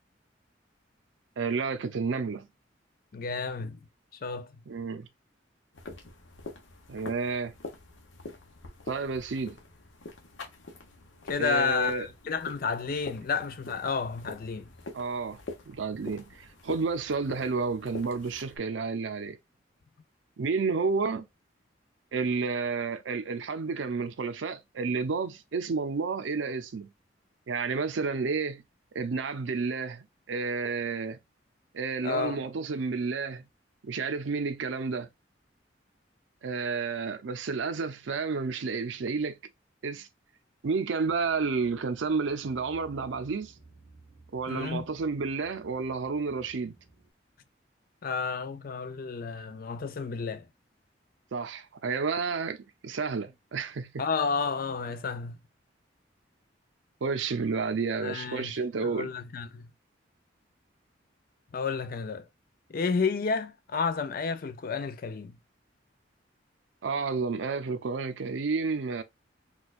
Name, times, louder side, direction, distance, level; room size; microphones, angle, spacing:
voice 1, 1.4-2.5 4.7-5.1 6.9-7.5 8.9-9.5 11.4-12.1 14.9-15.4 15.7-19.4 20.4-21.3 22.1-26.9 27.5-28.6 28.9-31.2 31.7-33.4 33.8-35.1 36.4-39.4 39.8-40.1 40.6-43.5 44.3-46.7 51.3-52.6 52.8-54.0 57.0-59.1 66.8-69.0, right 4 dB, 80° right, 0.5 m, -31 dB
voice 2, 3.1-3.8 4.2-4.5 11.3-14.7 32.0-32.4 44.5-44.9 48.0-50.5 54.0-55.4 58.0-58.5 58.9-59.7 61.5-62.2 62.7-65.4, left 5 dB, 50° left, 0.4 m, -31 dB
sound 1, 5.7-18.6, left 2 dB, 80° left, 0.8 m, -45 dB
sound 2, 41.0-47.1, right 3 dB, 10° left, 1.2 m, -56 dB
4.2 x 2.3 x 2.3 m
head